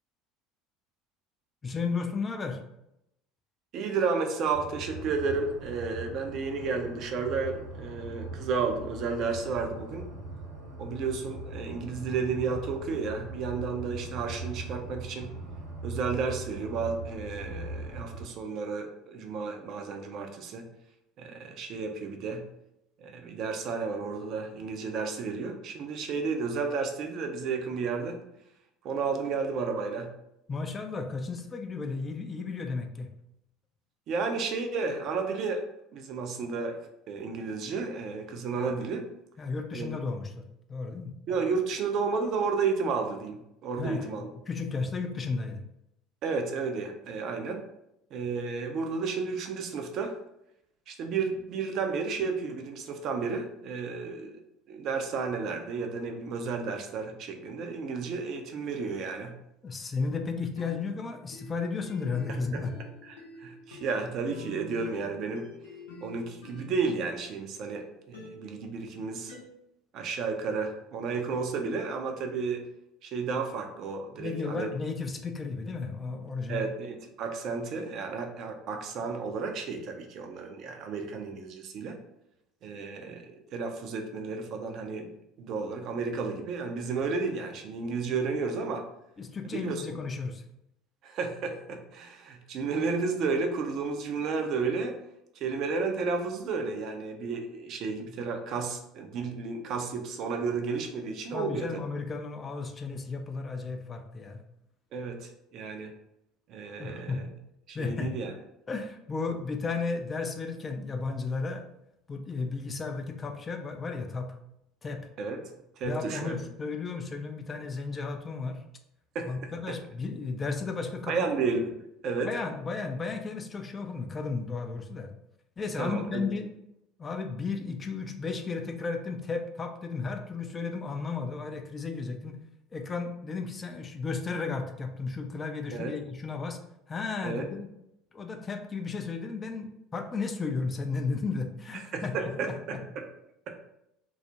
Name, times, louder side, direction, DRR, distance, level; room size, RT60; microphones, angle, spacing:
voice 1, 1.6-2.6 30.5-33.1 39.4-41.1 43.8-45.6 59.6-62.7 74.2-76.7 89.2-90.4 101.3-104.4 106.8-107.2 107.7-108.1 108.7-111.7 112.1-114.4 114.8-115.1 115.8-118.6 119.3-121.3 122.2-125.1 125.6-126.5 127.0-132.4 132.7-136.6 136.9-137.7 138.1-142.8, left 4 dB, 30° left, 5 dB, 0.3 m, -34 dB
voice 2, 3.7-10.1 10.8-15.3 15.8-20.7 21.2-22.4 23.0-28.2 28.8-30.1 34.1-35.6 35.9-36.8 37.1-39.1 39.7-40.0 41.3-44.3 46.2-47.6 48.1-50.1 50.9-54.4 54.7-59.3 62.5-62.6 63.1-65.5 66.0-69.3 69.9-72.6 73.0-74.7 76.5-82.0 82.6-83.2 83.5-88.8 89.5-89.8 91.0-95.0 95.4-101.7 104.9-105.9 106.5-107.3 107.7-108.3 115.2-115.4 115.8-116.3 119.1-119.3 121.1-121.7 122.0-122.3 125.8-126.3 135.7-135.9 137.2-137.4 141.9-143.1 143.5-143.6, right 4 dB, 50° right, 4 dB, 0.4 m, -32 dB
sound 1, 4.5-18.2, right 2 dB, 80° right, 0.8 m, -41 dB
sound 2, 60.6-67.7 68.1-69.4, left 2 dB, 75° left, 0.6 m, -48 dB
2.3 x 2.0 x 2.7 m, 0.82 s
figure-of-eight pair, 65°, 0 cm